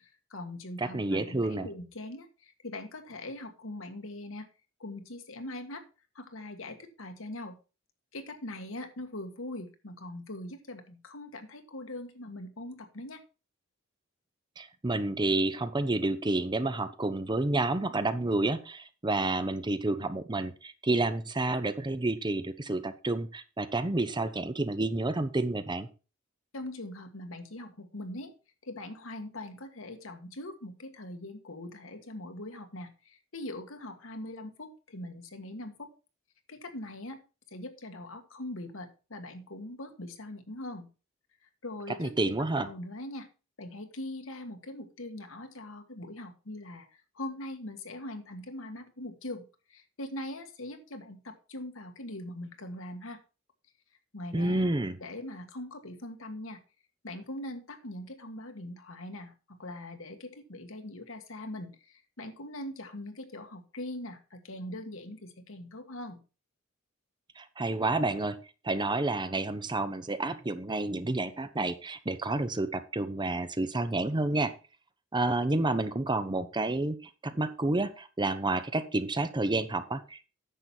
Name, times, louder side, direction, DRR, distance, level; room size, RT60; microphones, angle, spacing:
voice 1, 0.0-4.5 4.8-5.8 6.1-7.6 8.1-13.2 26.5-28.3 28.6-35.9 36.5-37.2 37.5-40.9 41.6-43.3 43.6-53.2 54.1-54.7 55.0-56.6 57.0-66.2, left 1 dB, 70° left, 7 dB, 1.6 m, -42 dB
voice 2, 0.8-1.7 14.6-25.9 42.0-42.7 54.3-55.0 67.4-68.4 68.6-74.5 75.1-80.3, right 2 dB, 20° right, 11 dB, 0.7 m, -29 dB
10.0 x 7.0 x 4.4 m, 0.32 s
head